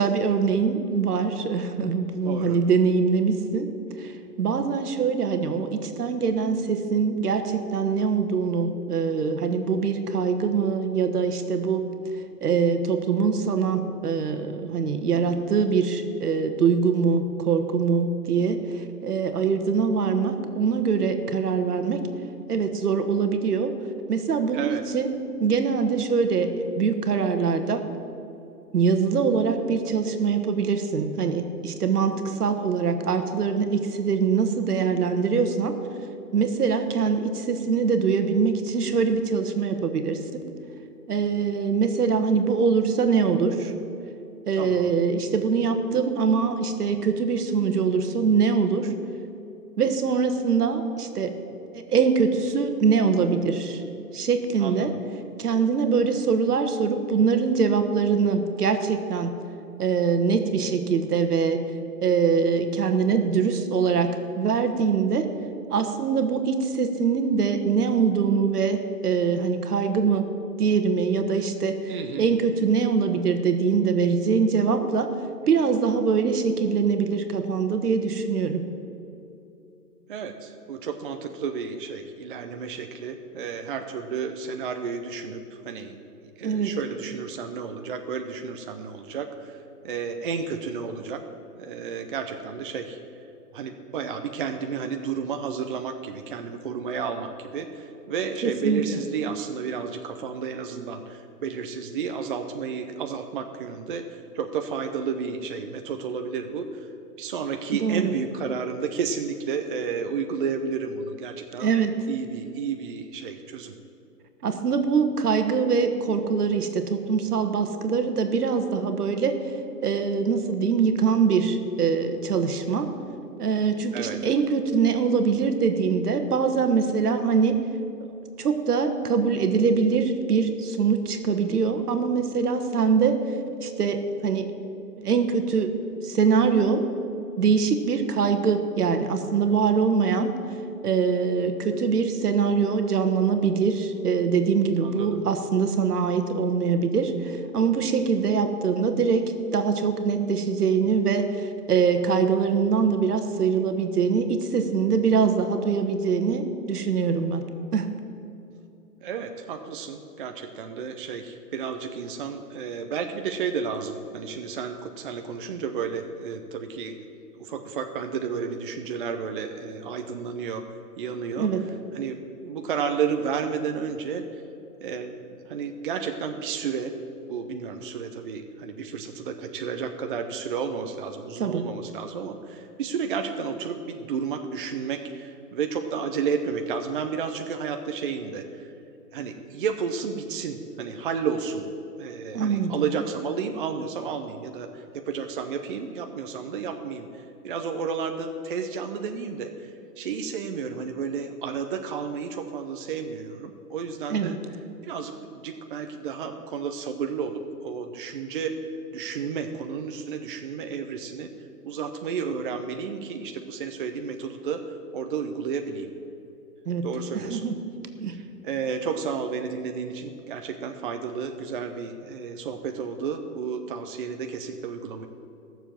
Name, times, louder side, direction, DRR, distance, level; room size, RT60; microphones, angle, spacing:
voice 1, 0.0-3.7 4.0-11.9 12.4-22.1 22.5-23.7 24.1-27.8 28.7-35.8 36.3-40.4 41.1-43.7 44.5-48.9 49.8-51.3 51.7-53.8 54.1-54.9 55.4-59.3 59.8-61.6 62.0-64.1 64.4-65.3 65.7-70.3 70.6-75.1 75.5-78.6 86.4-86.7 98.4-98.8 107.8-108.1 111.6-111.9 114.4-119.5 119.8-122.9 123.4-127.6 128.4-133.2 133.6-134.5 135.0-135.7 136.0-136.8 137.4-140.3 140.8-149.2 149.5-157.4 157.7-157.9 171.4-171.6 181.4-181.6 192.3-192.7 204.1-204.4 216.7-216.8 217.1-217.6 218.0-218.1, right 6 dB, 70° right, 7 dB, 1.4 m, -23 dB
voice 2, 2.2-2.6 24.5-24.8 44.6-44.9 54.6-55.0 71.9-72.3 80.1-85.4 85.7-86.0 86.4-91.2 91.6-93.0 93.5-106.9 107.2-111.7 112.1-113.7 123.9-124.2 144.8-145.2 159.0-167.0 167.4-170.6 171.0-171.5 171.9-174.4 174.8-176.9 177.2-188.7 189.1-191.7 192.0-204.4 204.8-208.6 208.9-211.3 211.6-214.6 214.9-215.9 216.8-217.5 218.1-225.1, right 6 dB, 35° right, 5 dB, 0.6 m, -32 dB
15.0 x 7.0 x 7.4 m, 2.7 s
hypercardioid pair, 145°, 47 cm